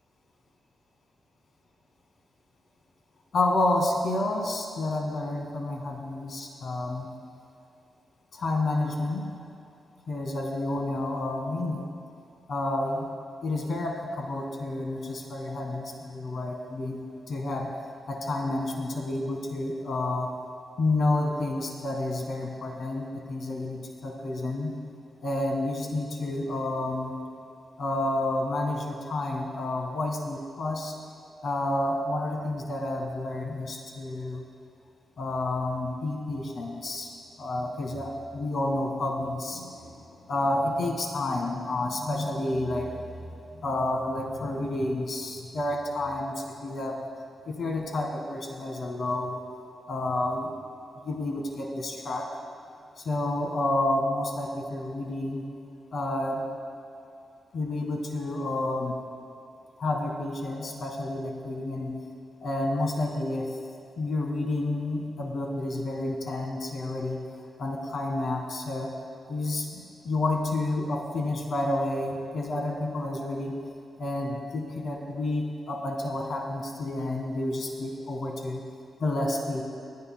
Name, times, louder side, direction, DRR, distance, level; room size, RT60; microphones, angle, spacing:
voice 1, 3.3-7.1 8.3-9.3 10.1-11.9 12.5-13.1 13.4-17.0 17.3-17.7 18.1-20.3 20.8-24.8 25.2-27.1 27.8-30.9 31.4-34.5 35.2-37.1 37.4-47.0 47.5-49.4 49.9-50.5 51.0-52.3 53.0-55.4 55.9-56.5 57.5-59.0 59.8-62.0 62.4-63.5 64.0-67.2 67.6-68.9 69.3-73.6 74.0-78.6 79.0-79.6, left 2 dB, 55° left, 2 dB, 1.5 m, -30 dB
24.5 x 9.5 x 2.2 m, 2.7 s
wide cardioid pair, 155°, 0 cm